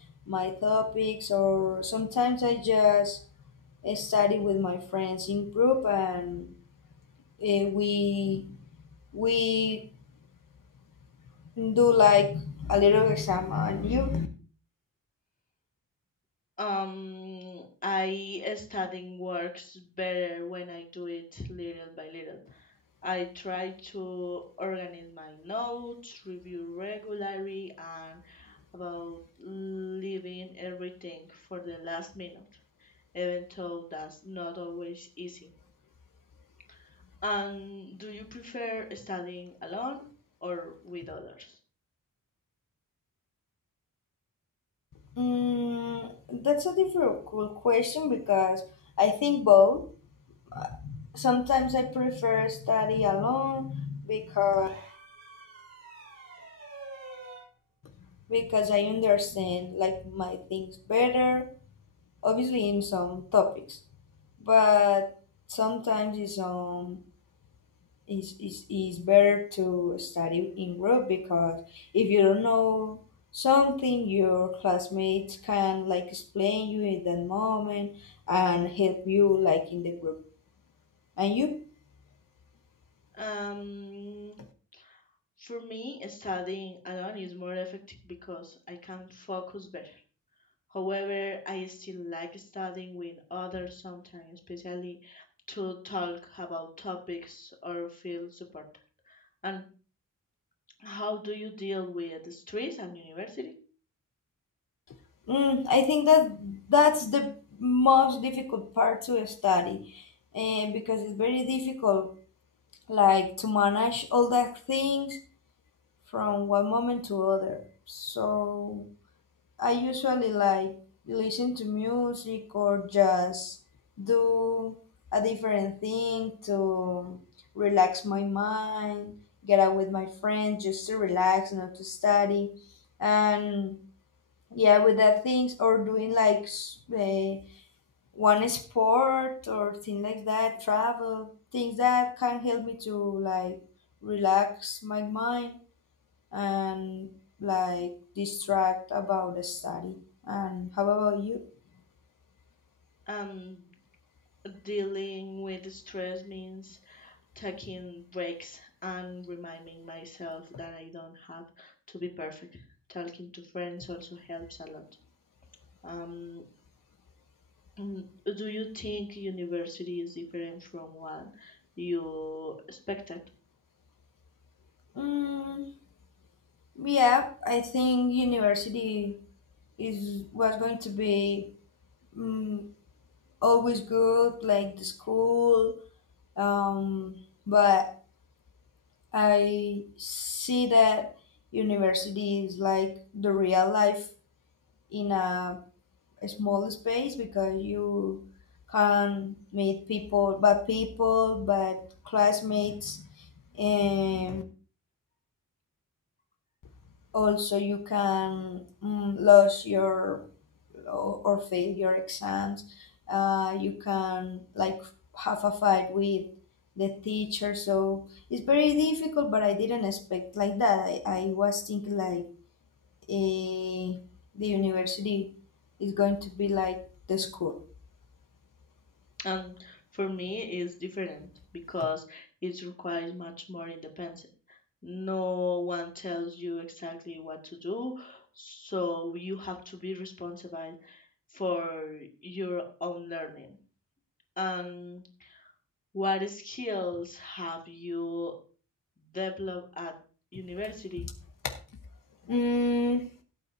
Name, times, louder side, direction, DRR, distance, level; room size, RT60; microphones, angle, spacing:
voice 1, 0.3-3.2 3.8-6.5 7.4-8.5 9.1-9.8 11.6-14.3 45.2-48.6 49.0-49.8 50.5-54.7 58.3-61.5 62.2-63.8 64.4-65.1 65.5-67.0 68.1-73.0 73.3-80.2 81.2-81.6 105.3-107.3 107.6-110.1 110.3-112.1 112.9-115.2 116.1-117.6 117.9-118.9 119.6-120.7 121.1-123.6 124.0-124.8 125.1-127.2 127.6-129.1 129.4-132.5 133.0-133.8 134.5-137.4 138.2-143.6 144.0-145.6 146.3-147.1 147.4-150.0 150.3-151.4 175.0-175.7 176.8-179.2 179.8-181.5 182.2-182.6 183.4-185.8 186.4-187.1 187.5-187.9 189.1-191.1 191.5-194.1 194.9-195.6 196.2-198.2 198.7-203.0 203.6-204.4 207.1-210.2 210.7-214.9 215.1-216.3 216.8-218.0 218.3-222.2 223.1-224.0 224.4-225.3 225.8-226.8 227.1-227.6 251.4-251.5 252.3-253.1, left 6 dB, 70° left, 6 dB, 1.1 m, -26 dB
voice 2, 16.6-22.8 23.0-32.4 32.8-35.5 36.7-36.9 37.2-40.0 40.4-41.6 83.1-84.4 84.7-85.0 85.4-90.0 90.7-98.6 99.1-99.6 100.8-103.5 153.1-153.7 154.4-162.6 162.9-164.8 165.8-166.4 167.8-173.2 229.2-231.3 231.7-243.6 244.4-245.5 245.9-248.3 249.0-249.9 250.3-251.1, left 2 dB, 25° left, 2 dB, 2.0 m, -37 dB
sound 1, 54.5-57.5 59.2-59.3, right 3 dB, 45° right, 5.3 m, -46 dB
16.5 x 8.6 x 2.7 m, 0.36 s
wide cardioid pair, 170°, 34 cm